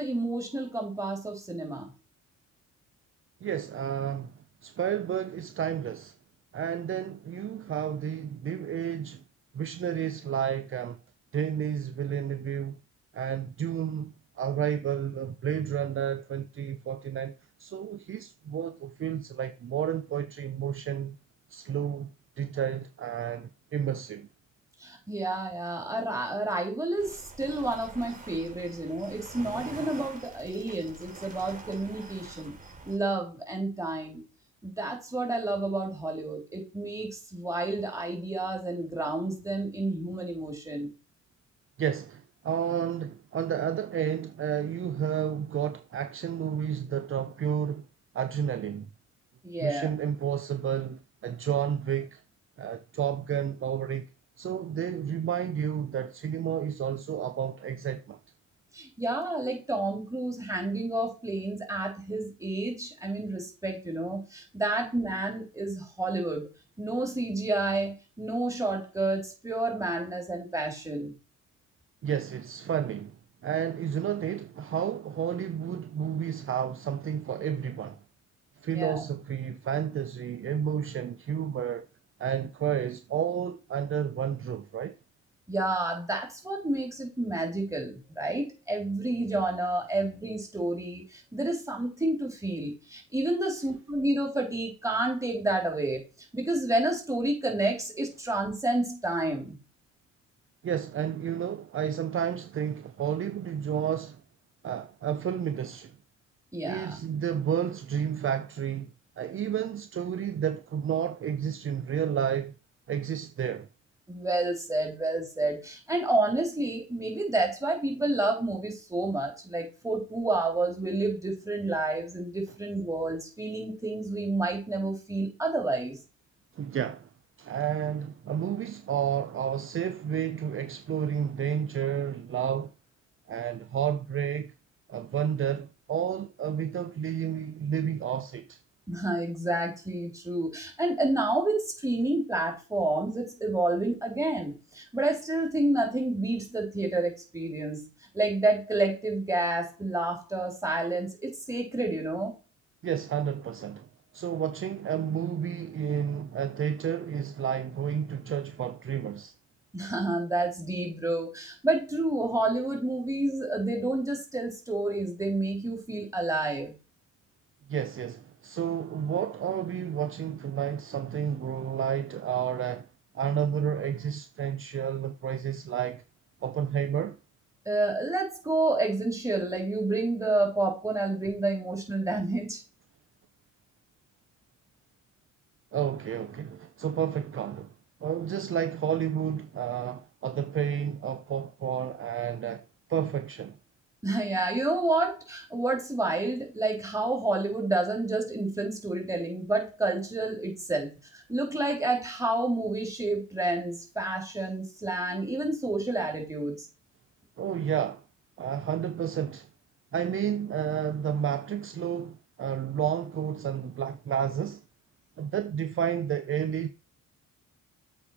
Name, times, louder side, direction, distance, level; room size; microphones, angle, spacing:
voice 1, 0.0-1.9 24.8-32.5 32.9-34.2 34.6-40.9 49.4-49.9 58.7-66.5 66.8-71.1 78.7-79.0 85.5-96.0 96.3-99.6 106.5-107.0 114.1-126.0 138.9-147.9 148.1-152.3 159.7-166.7 177.7-182.6 194.0-206.7, right 2 dB, 10° right, 3.7 m, -29 dB
voice 2, 3.4-4.3 4.6-6.1 6.5-9.2 9.5-11.0 11.3-12.8 13.1-17.3 17.6-21.2 21.5-22.1 22.4-24.3 41.8-47.8 48.1-48.9 49.6-52.2 52.6-54.1 54.4-58.2 72.0-78.0 78.6-81.9 82.2-84.9 100.6-104.2 104.6-106.0 106.6-112.6 112.9-113.7 126.5-127.1 127.4-132.7 133.3-134.5 134.9-138.6 152.8-153.9 154.1-159.3 167.7-172.9 173.1-176.0 176.4-177.2 185.7-187.7 188.0-192.6 192.9-193.6 207.4-208.0 208.4-209.5 209.9-214.6 215.2-216.7, right 9 dB, 45° right, 0.7 m, -31 dB
sound 1, 27.0-33.0, right 3 dB, 25° right, 3.3 m, -46 dB
7.9 x 5.3 x 4.9 m
cardioid pair, 90°, 30 cm